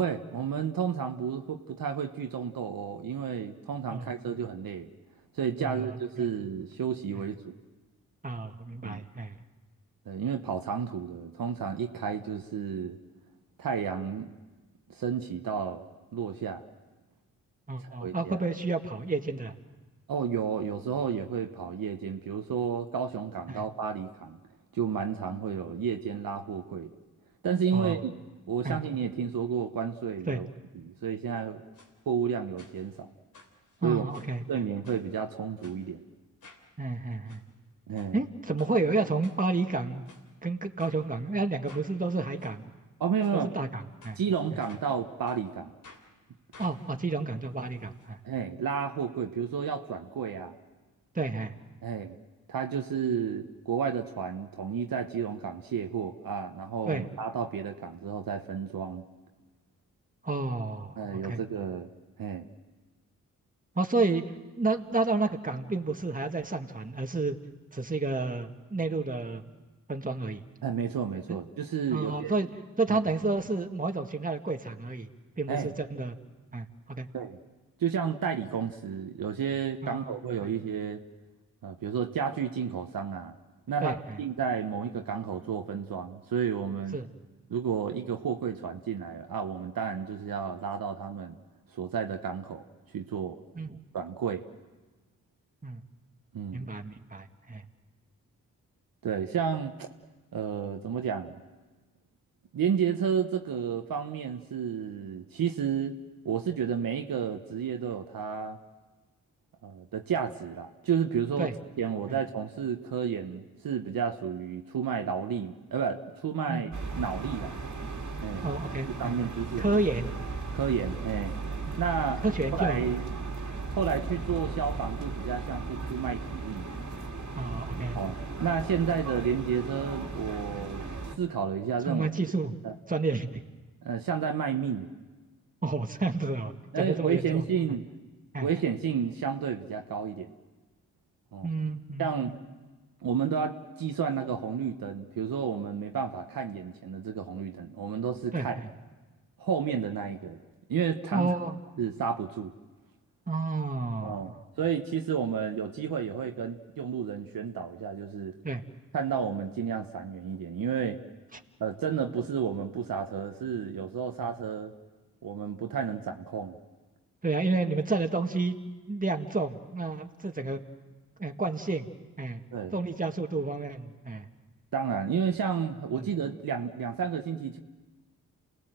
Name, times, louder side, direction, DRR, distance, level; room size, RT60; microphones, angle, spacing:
voice 1, 0.0-4.9 5.3-7.5 8.8-9.0 10.1-13.0 13.6-14.3 15.0-15.8 16.1-16.6 17.8-18.4 20.1-24.4 24.7-26.9 27.4-28.1 28.5-30.5 30.7-31.6 32.1-33.1 33.8-34.1 34.5-36.0 37.9-38.2 43.0-43.5 44.2-45.7 48.2-50.5 51.8-52.2 52.5-59.0 61.0-61.9 62.2-62.4 70.6-72.3 72.9-73.0 75.5-75.7 77.1-77.4 77.8-81.0 81.6-83.3 83.7-87.0 87.5-91.3 91.7-92.6 92.9-93.4 93.9-94.4 96.3-96.7 99.0-99.9 100.3-101.4 102.5-106.0 106.2-108.6 109.6-111.5 111.8-116.7 117.0-117.5 118.2-118.4 119.0-119.8 120.5-121.3 121.8-122.2 122.5-123.1 123.7-126.7 127.9-130.9 131.2-132.1 132.6-132.7 133.8-134.9 136.7-137.8 138.4-140.3 141.3-141.5 142.0-142.3 143.0-148.5 149.4-150.4 150.7-151.3 151.8-152.5 154.0-154.3 154.6-158.3 158.9-161.0 161.6-164.7 165.2-166.6 172.5-172.7 174.7-177.6, right 7 dB, 70° right, 5 dB, 1.1 m, -31 dB
voice 2, 3.9-4.4 5.6-6.3 8.2-9.3 17.7-19.6 23.5-23.6 27.7-28.0 28.6-28.8 30.3-30.5 33.8-34.4 36.8-37.4 38.1-40.1 40.4-42.6 43.3-44.2 46.6-48.2 51.1-51.5 56.9-57.1 60.2-61.4 63.8-67.4 67.7-69.4 69.9-70.4 71.3-71.4 71.9-72.5 72.8-75.1 75.4-76.1 76.5-77.1 79.8-80.1 80.4-80.5 83.8-84.2 86.9-87.1 93.6-93.8 95.6-95.8 96.5-97.6 111.4-111.6 116.5-116.6 118.4-119.2 119.6-120.1 121.7-121.8 122.2-122.8 127.4-128.0 131.8-132.6 132.9-133.4 135.6-137.4 138.3-138.5 141.4-142.4 148.3-148.5 151.1-151.6 153.3-154.4 158.4-158.6 167.2-168.6 168.9-170.6 171.2-171.9 172.2-172.4 172.7-174.3 176.0-176.1, right 3 dB, 25° right, 4 dB, 1.9 m, -30 dB
Ice Crash, 31.7-31.9 32.6-33.0 33.3-34.4 34.8-35.2 35.6-35.8 36.4-36.7 37.1-37.4 37.9-38.1 38.6-38.7 39.2-39.7 40.0-40.2 40.8-41.0 41.6-41.9 42.4-42.5 43.2-43.4 44.0-44.9 45.3-45.4 45.8-46.0 46.5-48.1 48.3-48.4 48.7-48.8, left 3 dB, 80° left, 3.5 m, -54 dB
sound 1, 116.7-131.2, right 3 dB, 50° right, 2.3 m, -36 dB
28.5 x 18.5 x 7.8 m, 1.2 s
supercardioid pair, 45°, 35 cm